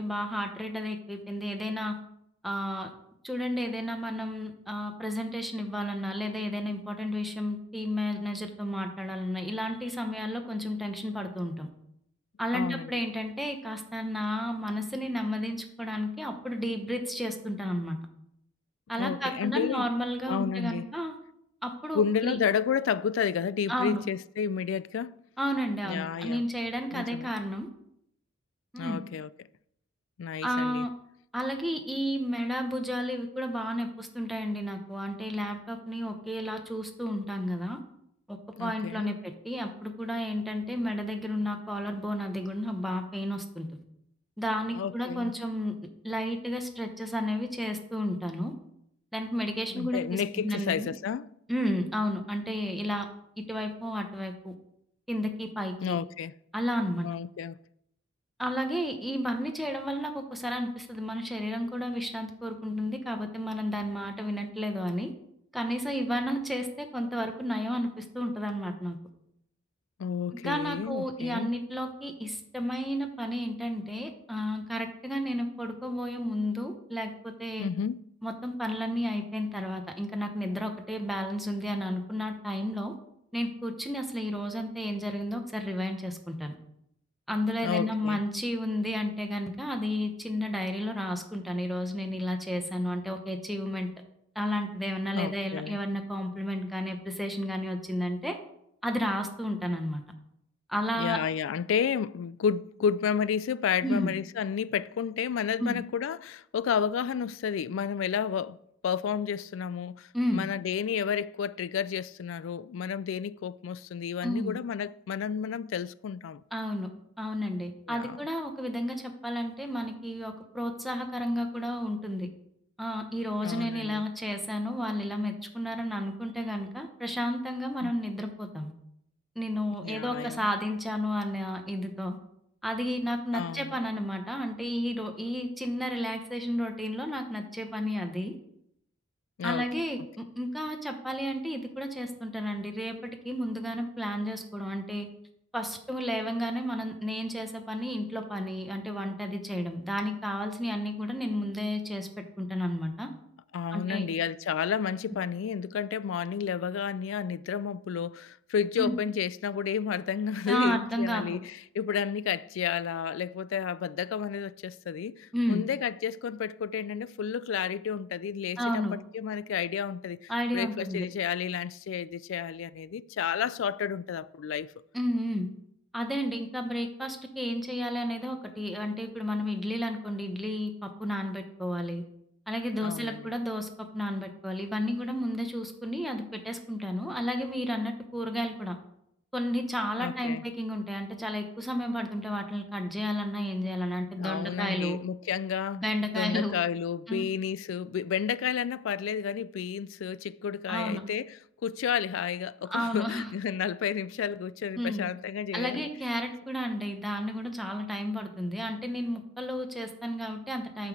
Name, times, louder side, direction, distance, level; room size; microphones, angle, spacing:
voice 1, 0.0-2.0 2.4-2.9 3.2-11.7 12.4-18.0 18.9-21.1 21.6-22.4 23.7-24.0 25.4-27.7 28.7-29.0 30.4-30.9 31.3-37.8 38.3-43.7 44.4-45.7 46.0-48.5 49.1-50.9 51.5-53.1 53.4-54.5 55.1-56.0 56.5-57.1 58.4-65.1 65.5-69.0 70.4-77.7 78.2-82.9 83.3-86.5 87.3-93.9 94.3-98.4 98.8-100.0 100.7-101.2 103.8-104.1 105.6-105.8 110.1-110.4 114.2-114.5 116.5-116.9 117.2-122.3 122.8-128.7 129.4-132.2 132.6-138.3 139.4-145.1 145.5-152.1 152.4-153.1 153.7-154.1 158.8-159.0 160.5-161.4 165.3-165.6 168.6-168.9 170.3-171.1 174.9-175.5 175.9-182.0 182.5-188.8 189.3-195.0 195.8-196.6 197.1-197.2 200.7-201.0 202.7-203.3 204.8-205.1 205.5-210.9, equal, ahead, 0.9 m, -32 dB
voice 2, 12.5-13.0 18.9-19.9 20.3-20.8 21.9-25.2 25.9-26.4 26.9-27.3 28.8-29.3 30.2-30.9 38.6-39.2 44.7-45.3 49.7-51.3 55.8-56.3 57.0-57.6 70.0-71.5 77.6-78.0 87.6-88.2 95.1-95.8 100.9-108.6 108.8-116.4 117.9-118.2 123.4-124.0 127.8-127.9 129.8-130.5 133.3-133.8 139.4-139.7 153.5-174.7 182.8-183.3 190.0-190.4 194.2-195.8 196.1-201.4 201.6-205.9, left 7 dB, 80° left, 0.3 m, -31 dB
8.6 x 5.9 x 4.7 m
head